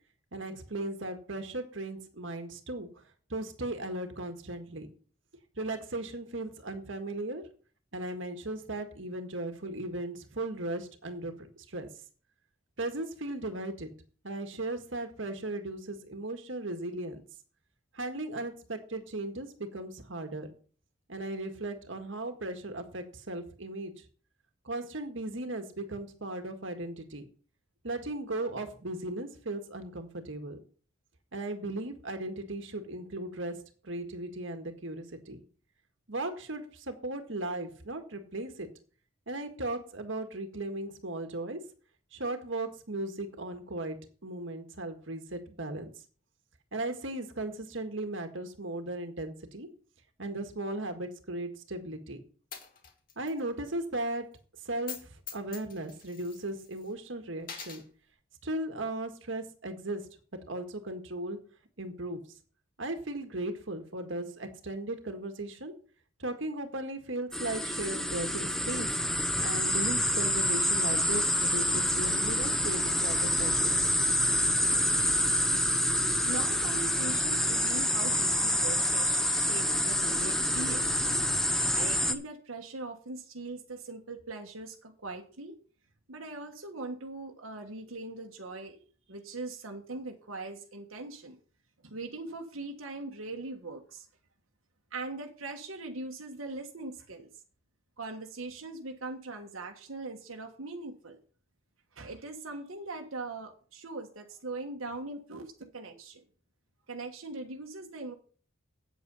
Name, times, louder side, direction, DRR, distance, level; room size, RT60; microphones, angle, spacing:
voice 1, 0.3-2.9 3.3-4.9 5.6-7.4 7.9-11.9 12.8-13.9 14.2-17.2 17.9-20.5 21.1-23.9 24.6-27.2 27.8-30.6 31.3-33.5 33.8-35.4 36.1-38.7 39.3-41.6 42.1-44.0 44.2-45.9 46.7-49.7 50.2-52.2 53.2-54.2 54.6-57.8 58.4-60.0 60.3-61.4 61.8-62.2 62.8-65.7 66.2-68.9 69.4-73.8, right 2 dB, 70° right, 6 dB, 1.7 m, -37 dB
Coin (dropping), 52.5-53.4 53.7-53.8 54.8-55.0 55.3-56.9 57.4-57.8, left 7 dB, 45° left, 2.0 m, -43 dB
sound 1, 67.3-82.2, left 1 dB, ahead, 0.6 m, -27 dB
voice 2, 76.2-81.2 81.7-85.6 86.1-91.4 91.8-94.1 94.9-97.3 98.0-101.2 101.9-106.2 106.9-108.1, right 2 dB, 90° right, 2 dB, 1.4 m, -41 dB
8.8 x 8.4 x 5.4 m, 0.41 s
head